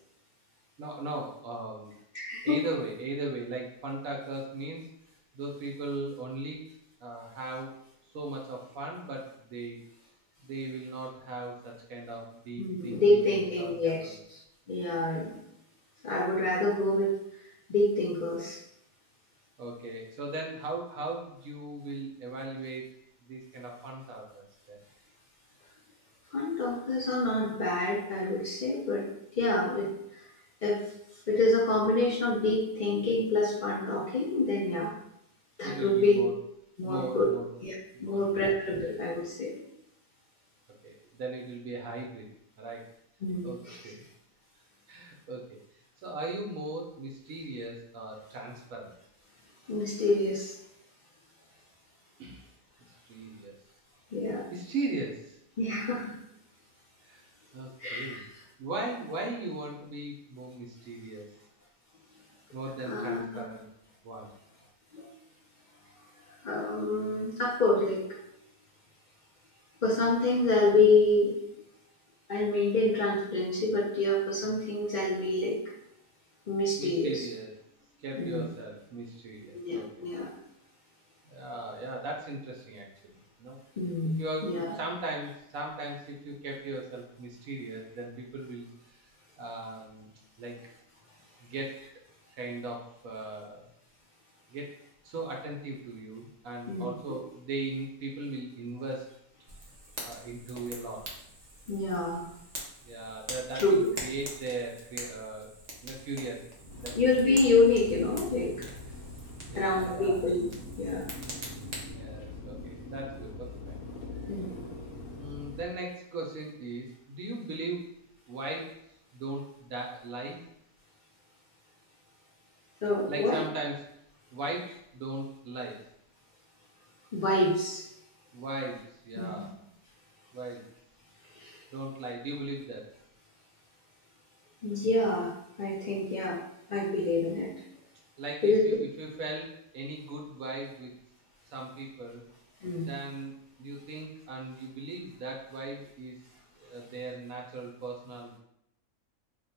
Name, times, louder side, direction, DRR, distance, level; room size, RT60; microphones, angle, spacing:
voice 1, 0.8-2.0 2.4-4.9 5.3-6.6 7.0-7.7 8.1-9.8 10.4-13.3 13.6-14.1 19.6-22.9 23.3-24.8 34.1-34.3 35.6-36.3 36.8-37.5 37.9-38.5 40.8-42.3 42.6-42.8 43.4-44.0 44.9-45.6 46.0-48.9 52.2-52.4 53.1-53.5 54.5-55.4 57.1-57.2 57.5-58.2 58.6-61.2 62.5-63.7 64.0-64.3 76.8-77.5 78.0-80.1 81.2-82.9 83.4-83.6 84.2-88.6 88.9-89.0 89.4-90.1 90.4-90.6 91.4-91.7 92.4-93.7 94.5-94.7 95.0-99.1 100.0-101.0 102.8-103.6 104.0-105.5 105.8-106.4 106.8-107.0 109.4-110.2 111.9-113.8 115.2-117.8 118.3-118.7 119.1-120.4 123.1-123.9 124.3-125.8 128.3-128.8 129.0-129.5 130.3-130.6 131.7-132.8 138.2-140.9 141.5-142.2 142.8-143.3 143.6-146.2 146.6-148.4, right 2 dB, 75° right, 0 dB, 1.0 m, -38 dB
voice 2, 2.1-2.6 12.6-14.4 14.7-15.3 16.0-17.1 17.7-18.6 26.3-29.1 29.4-29.9 30.6-30.8 31.3-34.9 35.6-36.2 36.8-37.3 37.6-39.6 43.2-43.9 49.7-50.5 54.1-54.5 55.6-56.2 57.8-58.2 62.8-63.4 64.9-65.1 66.4-68.0 69.8-71.4 72.3-75.6 76.5-77.3 78.1-78.5 79.6-80.3 83.8-84.7 96.7-96.9 101.7-102.2 103.6-103.9 106.9-108.7 109.6-110.5 110.8-111.1 114.3-114.6 122.8-123.4 127.1-127.8 129.2-129.4 131.4-131.6 134.6-135.3 135.6-136.4 136.7-137.5 138.4-138.6 142.6-142.9, left 2 dB, 70° left, -3 dB, 0.4 m, -27 dB
Fire, 99.5-111.9, right 1 dB, 45° right, 0.6 m, -44 dB
sound 1, 106.7-115.6, left 2 dB, 85° left, 1.0 m, -43 dB
2.8 x 2.2 x 4.0 m, 0.77 s
omnidirectional pair, 1.5 m